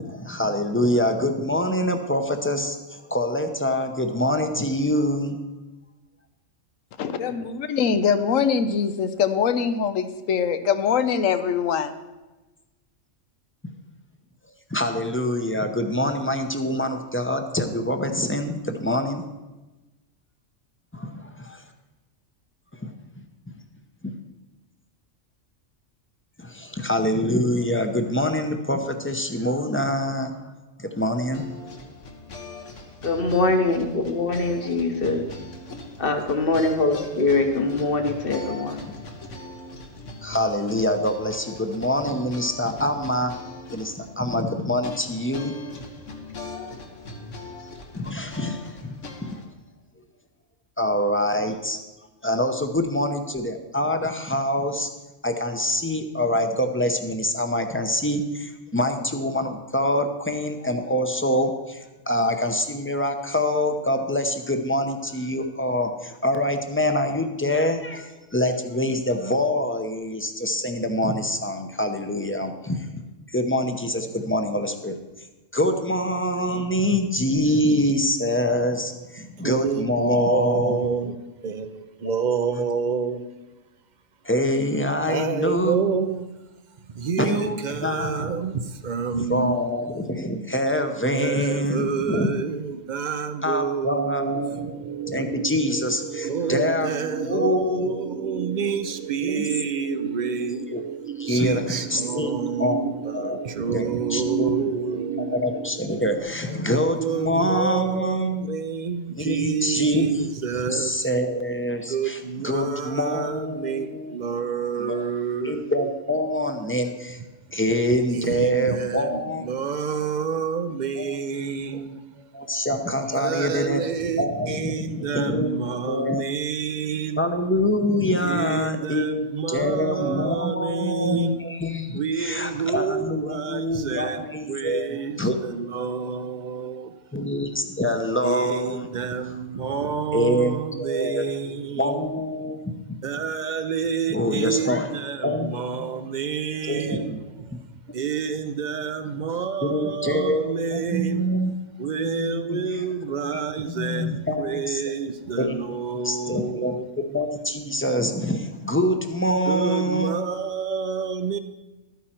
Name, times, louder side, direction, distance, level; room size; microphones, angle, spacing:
voice 1, 0.0-5.4 14.7-19.2 26.4-30.4 30.8-31.6 38.9-39.0 40.2-43.4 43.7-45.5 47.9-49.0 49.2-49.4 50.8-51.8 52.2-54.9 55.2-72.9 73.3-75.3 75.5-80.9 82.0-82.4 84.2-86.0 87.2-88.4 89.3-92.3 93.4-94.8 95.1-96.9 97.2-98.0 99.2-99.5 100.7-100.8 101.2-102.3 102.6-102.9 103.1-103.5 103.7-103.9 104.1-104.5 105.3-108.5 109.2-110.1 110.7-112.2 112.4-114.2 114.8-115.0 115.4-117.2 117.5-119.5 121.0-121.2 122.3-123.8 124.2-126.2 127.2-134.9 135.2-135.4 137.1-138.9 140.1-141.3 141.8-143.0 144.1-144.9 145.2-145.9 146.6-147.2 149.3-151.5 152.0-152.6 153.7-154.8 155.4-155.6 156.0-156.8 157.1-160.2, left 1 dB, 10° left, 0.7 m, -25 dB
voice 2, 7.0-11.9, left 7 dB, 90° left, 1.1 m, -23 dB
sound 1, 31.3-49.4, left 2 dB, 70° left, 1.7 m, -40 dB
voice 3, 33.0-35.2 36.0-38.8, left 3 dB, 45° left, 1.3 m, -23 dB
voice 4, 79.4-83.3 85.1-86.3 86.9-89.6 91.1-94.4 96.2-100.6 101.3-105.3 106.5-106.7 107.0-111.1 111.9-115.6 118.1-122.4 123.1-127.3 128.2-131.4 131.9-137.0 138.2-142.1 143.0-147.2 147.4-147.6 147.9-151.3 151.8-156.9 159.5-161.4, right 6 dB, 45° right, 0.6 m, -28 dB
sound 2, 94.3-106.2, right 8 dB, 80° right, 1.1 m, -33 dB
12.5 x 9.3 x 4.4 m
omnidirectional pair, 1.3 m